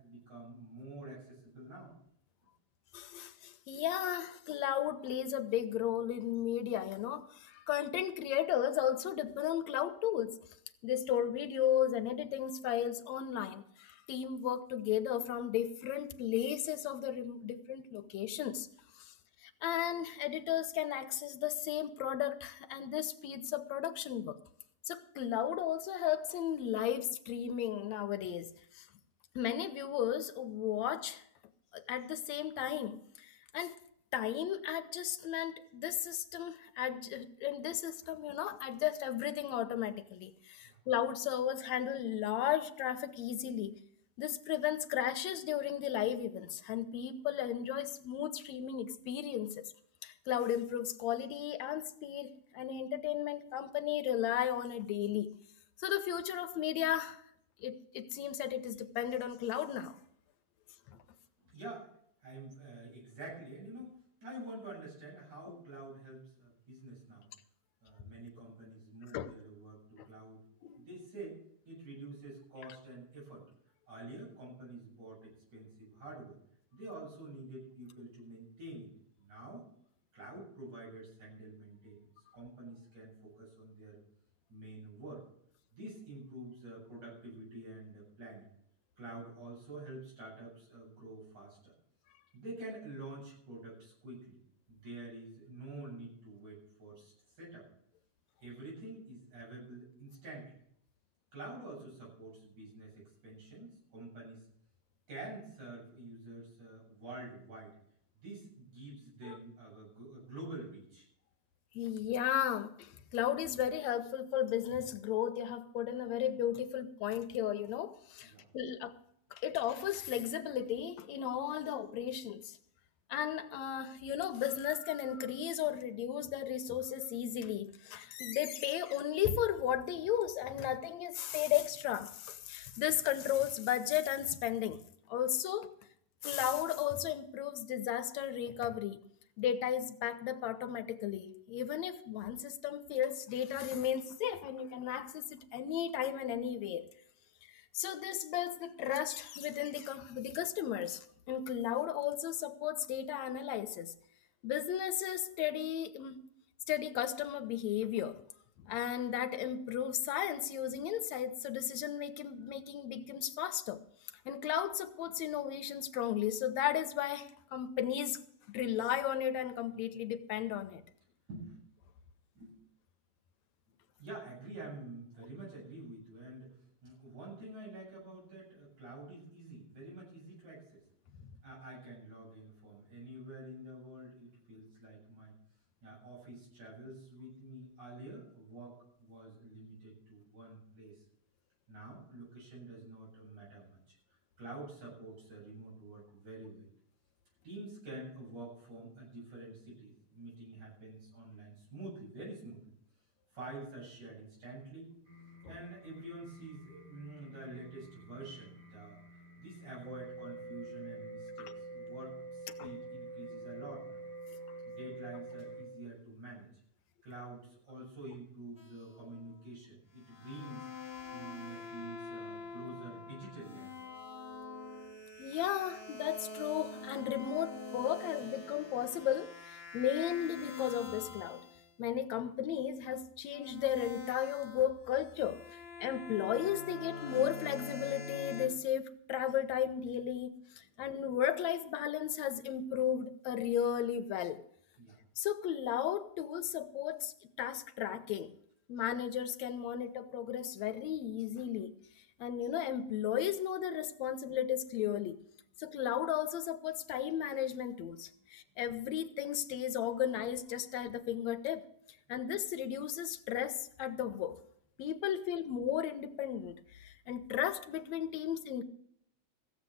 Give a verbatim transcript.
become more accessible now. Yeah, cloud plays a big role in media, you know. Content creators also depend on cloud tools. They store videos and editing files online. Team work together from different places of the rem- different locations. And editors can access the same product, and this speeds up production work. So cloud also helps in live streaming nowadays. Many viewers watch at the same time, and time adjustment, this system adj- in this system, you know, adjust everything automatically. Cloud servers handle large traffic easily. This prevents crashes during the live events, and people enjoy smooth streaming experiences. Cloud improves quality and speed, and entertainment company rely on it daily. So the future of media, it, it seems that it is dependent on cloud now. Yeah, I'm uh, exactly. And you know, I want to understand how cloud helps uh, business now. Uh, many companies move their work to cloud. They say it reduces cost and effort. Earlier, companies bought expensive hardware. They also needed people to maintain it. Now, cloud providers handle maintenance. Companies can focus on their main work. This improves uh, productivity and uh, planning. Cloud also helps startups uh, grow faster. They can launch products quickly. There is no need to wait for s- setup. Everything is available instantly. Cloud also supports business expansions. Companies can serve users uh, worldwide. This gives them a, g- a global reach. Yeah, cloud is very helpful for business growth. You have put in a very beautiful point here, you know. Yeah. L- uh, It offers flexibility in all the operations. And, uh, you know, business can increase or reduce their resources easily. They pay only for what they use, and nothing is paid extra. This controls budget and spending. Also, cloud also improves disaster recovery. Data is backed up automatically. Even if one system fails, data remains safe and you can access it anytime and anywhere. So this builds the trust within the, cu- with the customers. And cloud also supports data analysis. Businesses study, um, study customer behavior, and that improves science using insights. So decision making making becomes faster. And cloud supports innovation strongly. So that is why companies rely on it and completely depend on it. Yeah, agree. I'm very much agree with you. And mm, one thing I like about that uh, cloud is easy, very much easy to access. Uh, I can log in from anywhere in the world. It feels like my uh, office travels with me. Earlier, work was limited to one place. Now, location does not matter much. Cloud supports uh, remote work very well. Teams can work from uh, different cities. Meeting happens online smoothly, very smoothly. Files are shared instantly, and everyone sees mm, the latest version. The this avoid confusion and mistakes. Work speed increases a lot now. Deadlines are easier to manage. Clouds also improves uh, communication. It brings mm, teams uh, closer digitally, I think. Yeah, that's true. And remote work has become possible mainly because of this cloud. Many companies has changed their entire work culture. Employees they get more flexibility, they save travel time daily, and work-life balance has improved uh, really well. Yeah. So cloud tool supports task tracking. Managers can monitor progress very easily. And you know, employees know their responsibilities clearly. So cloud also supports time management tools. Everything stays organized just at the fingertip. And this reduces stress at the work. People feel more independent and trust between teams in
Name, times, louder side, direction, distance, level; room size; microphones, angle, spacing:
voice 1, 0.0-1.9 40.6-40.8 61.4-61.9 62.2-67.3 67.8-70.4 70.8-71.4 71.7-73.4 73.9-76.4 76.7-78.9 79.2-79.7 80.1-82.1 82.3-84.0 84.5-85.2 85.7-88.5 89.0-91.7 92.3-94.4 94.7-97.1 97.4-97.7 98.4-100.5 101.3-104.4 105.1-107.7 108.1-111.1 118.2-118.5 171.3-171.6 172.4-172.6 174.0-180.8 181.4-185.4 185.8-191.0 191.7-193.9 194.4-196.7 197.4-202.7 203.3-204.9 205.5-209.0 209.4-214.0 214.6-216.5 217.0-223.9 240.8-240.9 244.8-245.0, right 2 dB, 85° right, 9.5 m, -48 dB
voice 2, 2.9-10.3 10.8-18.7 19.1-19.2 19.4-24.4 24.9-28.5 28.8-28.9 29.4-31.2 31.7-33.8 34.1-43.8 44.2-49.7 50.0-55.3 55.8-57.2 57.6-60.0 69.1-69.3 70.6-70.8 109.3-109.4 111.8-118.9 119.3-122.5 123.1-134.8 135.1-135.7 136.2-139.0 139.4-146.9 147.7-153.9 154.4-156.2 156.7-158.2 158.6-163.8 164.3-168.2 168.5-170.8 211.4-211.5 225.2-231.4 231.8-235.4 235.8-244.4 245.2-247.1 247.4-248.3 248.7-251.7 252.2-255.2 255.6-261.6 262.1-264.4 264.8-268.6, left 11 dB, 75° left, 2.0 m, -35 dB
sound 1, 205.0-215.9, left 2 dB, 30° right, 4.0 m, -57 dB
sound 2, 209.9-215.9, right 3 dB, 50° right, 0.8 m, -46 dB
sound 3, 218.6-219.3 220.1-231.7 233.3-238.5, left 4 dB, 25° left, 1.3 m, -45 dB
15.5 x 7.4 x 8.0 m
omnidirectional pair, 3.4 m